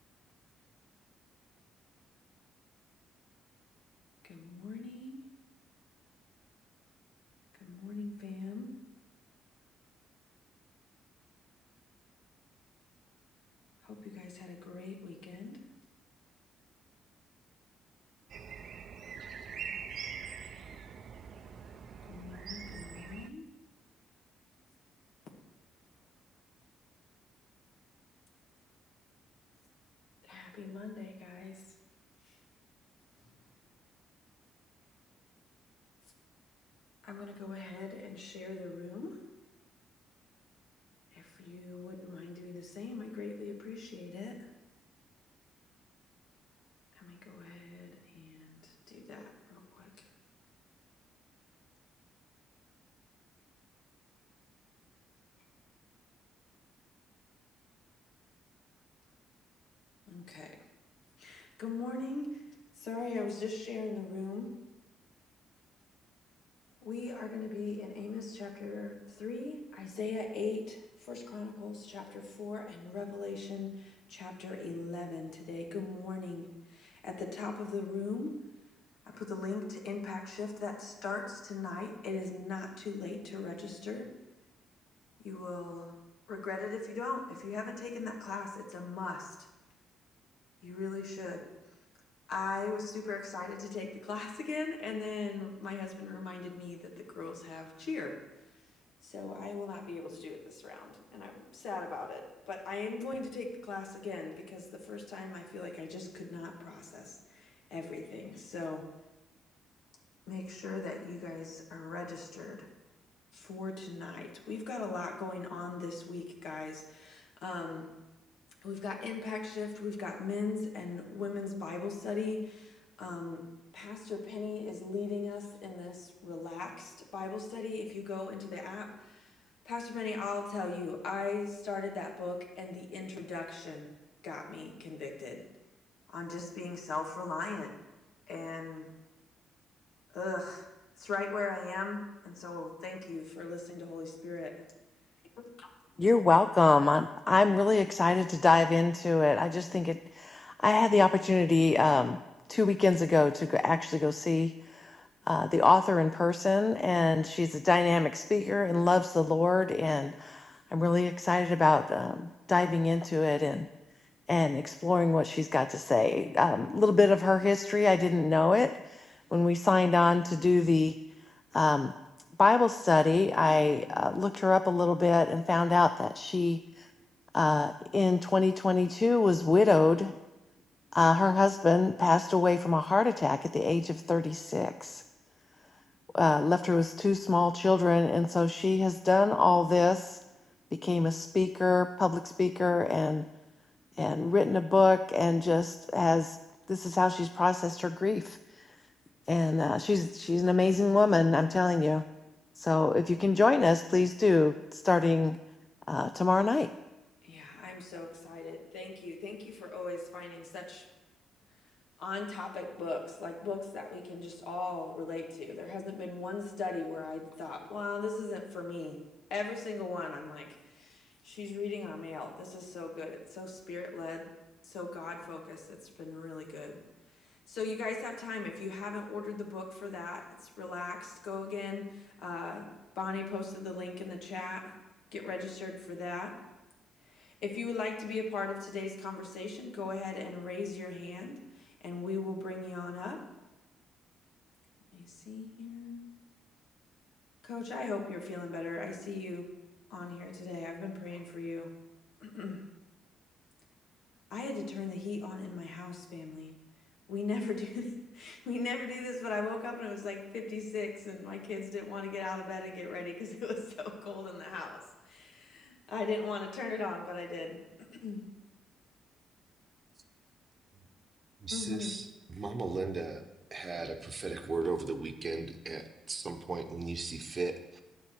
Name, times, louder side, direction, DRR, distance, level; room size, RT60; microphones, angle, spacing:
voice 1, 4.2-5.2 7.6-8.7 13.8-15.6 22.1-23.5 30.2-31.6 37.0-39.2 41.1-44.3 46.9-49.9 60.1-60.5 61.2-62.4 62.8-64.5 66.8-78.3 79.0-84.1 85.2-85.9 86.3-89.3 90.6-91.5 92.3-98.1 99.0-108.8 110.3-112.7 113.3-117.9 118.6-123.4 123.7-129.3 129.6-133.9 134.2-135.4 136.1-137.7 138.3-138.9 140.1-140.7 141.0-144.5 145.4-145.7 207.2-210.8 212.0-219.0 219.3-224.3 224.6-226.8 227.3-232.7 232.9-234.7 235.1-236.3 237.1-243.2 244.9-246.0 247.4-249.5 249.9-251.7 252.2-252.6 254.3-256.5 257.1-267.6 267.9-268.3 271.5-271.9, left 4 dB, 80° left, 2 dB, 1.6 m, -39 dB
sound 1, 18.3-23.3, right 7 dB, 60° right, 0.5 m, -44 dB
voice 2, 146.0-152.2 152.5-163.7 164.3-170.9 171.5-171.9 172.4-176.9 177.3-180.2 180.9-185.0 186.1-190.2 190.7-193.3 194.0-196.4 196.7-198.6 199.3-202.0 202.6-205.4 205.9-206.7, left 3 dB, 25° left, 10 dB, 0.3 m, -26 dB
voice 3, 271.4-273.2 273.5-277.8, right 3 dB, 35° right, 7 dB, 0.9 m, -37 dB
10.0 x 7.1 x 4.6 m, 1.0 s
cardioid pair, 90°, 0 cm